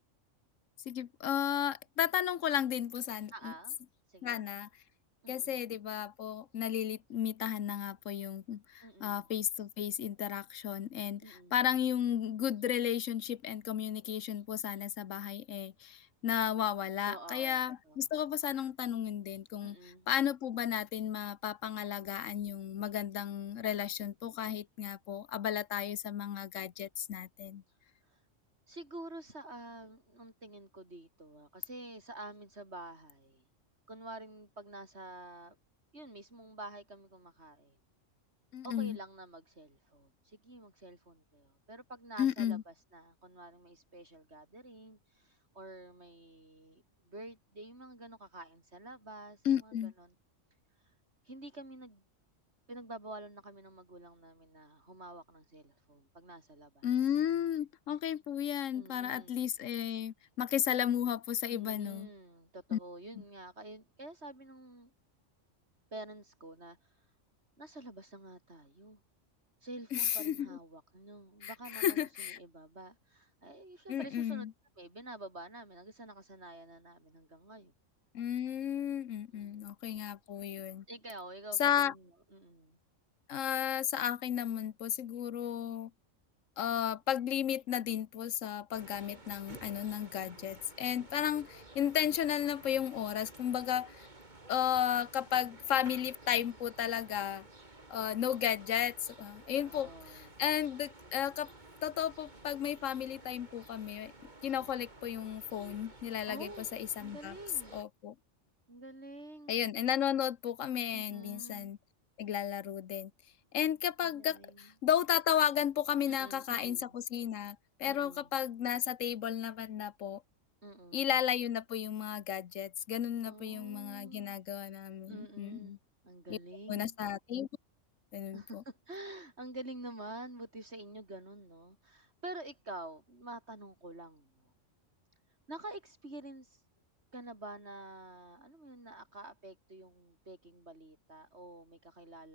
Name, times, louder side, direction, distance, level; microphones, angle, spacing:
voice 1, 0.9-3.5 4.2-4.7 5.3-19.8 20.1-27.6 38.5-39.0 42.2-42.6 49.4-49.9 56.8-62.1 62.7-62.8 63.2-63.3 69.9-70.6 71.4-72.4 73.9-74.5 78.1-80.8 81.6-81.9 83.3-85.9 86.6-94.1 94.5-97.5 97.9-101.5 101.8-104.1 104.4-107.3 107.7-108.1 109.5-111.8 112.2-113.1 113.5-120.2 120.9-125.8 126.3-126.4 126.7-127.5 128.1-128.6, left 10 dB, 75° left, 1.2 m, -34 dB
voice 2, 3.3-3.8 4.1-4.4 5.2-5.6 8.8-9.2 11.2-11.6 17.0-18.0 19.6-20.1 27.7-27.8 28.0-28.3 28.7-33.5 33.9-35.6 35.9-37.8 38.6-50.1 50.7-50.9 51.2-52.0 52.7-57.2 58.7-59.5 61.5-64.9 65.9-67.1 67.6-69.0 69.6-74.5 74.8-77.7 79.3-79.6 80.9-82.8 90.2-90.7 91.0-91.2 99.6-100.4 106.3-106.7 107.0-107.8 108.7-109.6 110.9-111.7 114.0-114.7 116.1-117.0 117.9-118.3 120.6-121.1 123.2-124.4 125.1-125.8 126.0-127.0 128.3-134.5 135.5-136.6 137.1-142.3, right 2 dB, 55° right, 7.3 m, -49 dB
sound 1, 88.7-107.8, right 2 dB, 35° right, 3.4 m, -54 dB
omnidirectional pair, 1.3 m